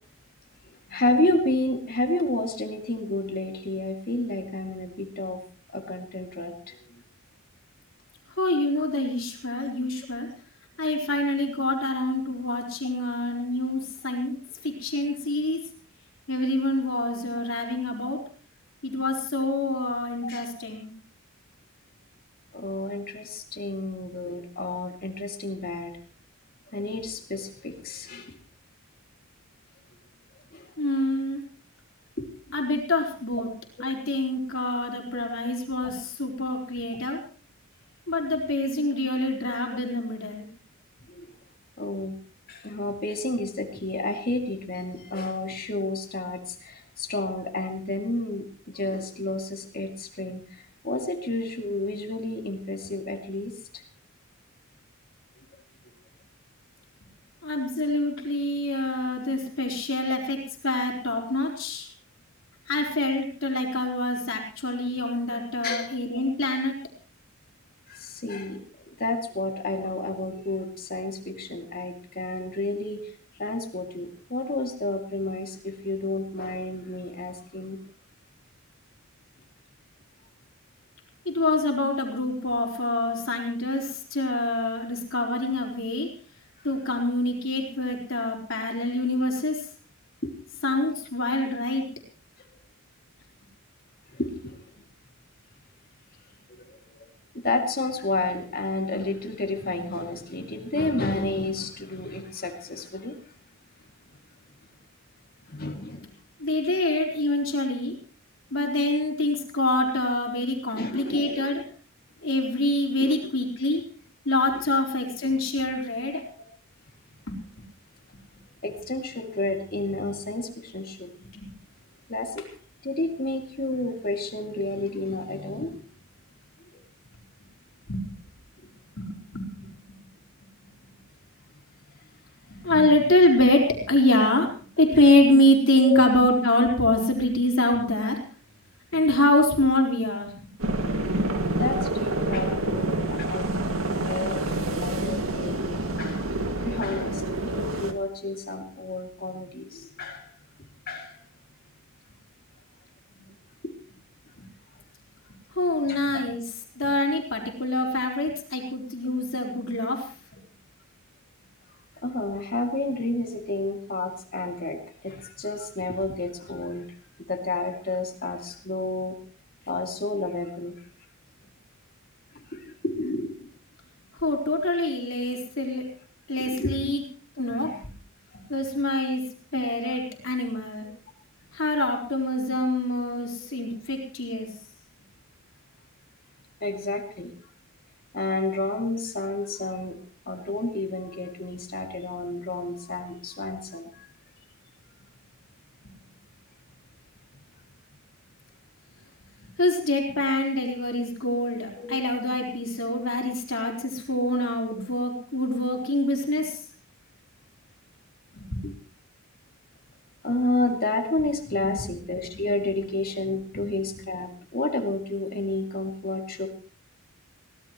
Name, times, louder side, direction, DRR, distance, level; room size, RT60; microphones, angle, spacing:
voice 1, 0.9-5.4 5.7-6.8 13.3-13.4 20.2-20.4 22.5-25.9 26.7-28.3 30.5-30.6 32.2-32.6 35.1-35.2 41.2-41.3 41.8-42.1 42.5-53.5 65.6-65.9 67.9-68.6 68.9-73.0 73.4-77.8 90.2-90.3 94.2-94.6 96.5-96.6 97.4-103.1 105.5-106.1 110.7-111.6 113.0-113.1 114.5-114.7 118.6-121.1 122.1-122.4 122.8-125.8 135.8-136.0 141.5-146.3 146.6-150.2 150.9-151.2 153.6-153.7 155.9-156.0 162.0-166.9 167.3-169.2 169.7-170.7 172.5-173.5 176.4-176.9 177.5-177.7 179.5-179.7 180.8-180.9 186.6-187.3 188.1-190.0 190.3-194.1 201.8-202.0 208.6-208.7 210.2-216.5, left 2 dB, 45° left, 4 dB, 2.5 m, -30 dB
voice 2, 8.4-10.3 10.8-14.4 14.6-15.6 16.3-18.2 18.8-20.9 30.8-31.4 32.5-33.5 33.8-37.2 38.1-40.5 57.4-61.9 62.7-66.7 81.2-86.1 86.6-89.6 90.6-91.8 106.4-107.9 108.5-111.6 112.2-113.8 114.3-116.2 121.3-121.5 127.9-128.0 129.0-129.7 132.6-134.5 134.8-138.1 138.9-140.3 142.9-143.0 145.4-145.6 155.6-156.4 156.8-160.1 174.2-175.8 176.3-177.0 177.4-177.7 178.5-179.2 179.5-180.9 181.5-184.5 199.6-206.5 208.3-208.7 211.6-211.7, left 1 dB, 65° left, 1 dB, 4.4 m, -25 dB
sound 1, 140.6-147.9, right 1 dB, 75° right, 2.2 m, -27 dB
23.5 x 17.5 x 3.1 m, 0.40 s
head